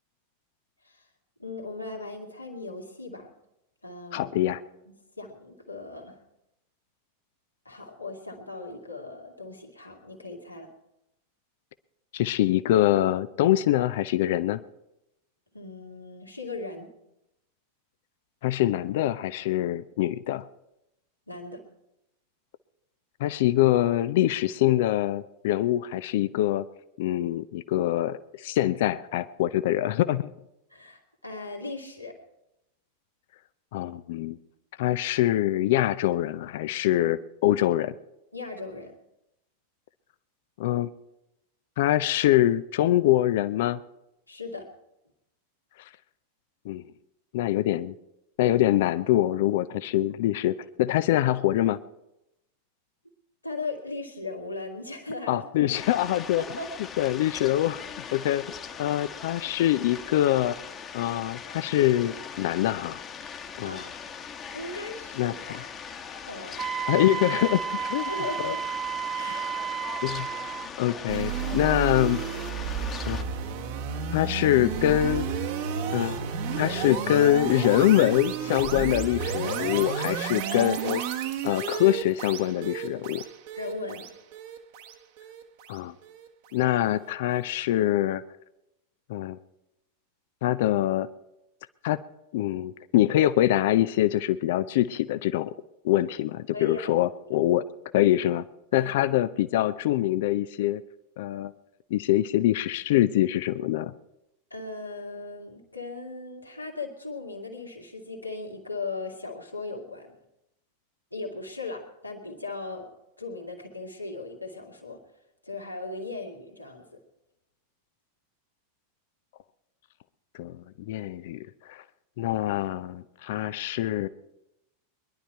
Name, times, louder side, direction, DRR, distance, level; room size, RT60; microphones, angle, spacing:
voice 1, 1.4-3.3 3.8-4.3 4.9-6.2 7.6-10.7 15.5-16.9 21.3-21.6 30.7-32.2 38.3-38.9 44.3-44.7 53.4-55.8 56.4-56.7 57.4-57.5 63.6-63.9 64.5-65.7 66.3-66.6 68.1-68.6 69.1-69.4 83.6-84.1 96.5-96.9 98.7-98.9 104.5-110.2 111.1-112.9 113.2-115.0 115.4-117.0, left 3 dB, 85° left, 0 dB, 2.3 m, -38 dB
voice 2, 4.1-4.6 12.1-14.6 18.4-20.5 23.2-26.7 27.0-30.3 33.7-34.4 34.8-37.9 40.6-40.9 41.8-43.8 45.8-45.9 46.6-46.8 47.3-47.9 48.4-51.8 55.3-56.4 57.0-57.8 58.1-58.4 58.8-60.6 60.9-63.0 63.6-63.8 65.1-65.6 66.9-67.6 67.9-68.1 68.4-68.5 70.0-70.3 70.8-72.2 73.1-73.2 74.1-75.3 75.9-76.2 76.6-81.0 81.4-83.2 85.7-85.9 86.5-88.2 89.1-89.4 90.4-91.1 91.8-92.0 92.3-95.5 95.8-97.7 97.9-98.4 98.7-100.8 101.2-101.5 101.9-103.9 120.4-121.8 122.2-124.1, left 13 dB, 55° left, 14 dB, 0.5 m, -24 dB
Fowl, 55.7-73.2, left 7 dB, 25° left, 1.2 m, -40 dB
Wind instrument woodwind instrument, 66.6-70.7, right 7 dB, 25° right, 0.9 m, -32 dB
sound 1, 71.1-86.3, right 7 dB, 50° right, 1.4 m, -32 dB
22.0 x 11.5 x 4.5 m, 0.88 s
figure-of-eight pair, 90°, 0 cm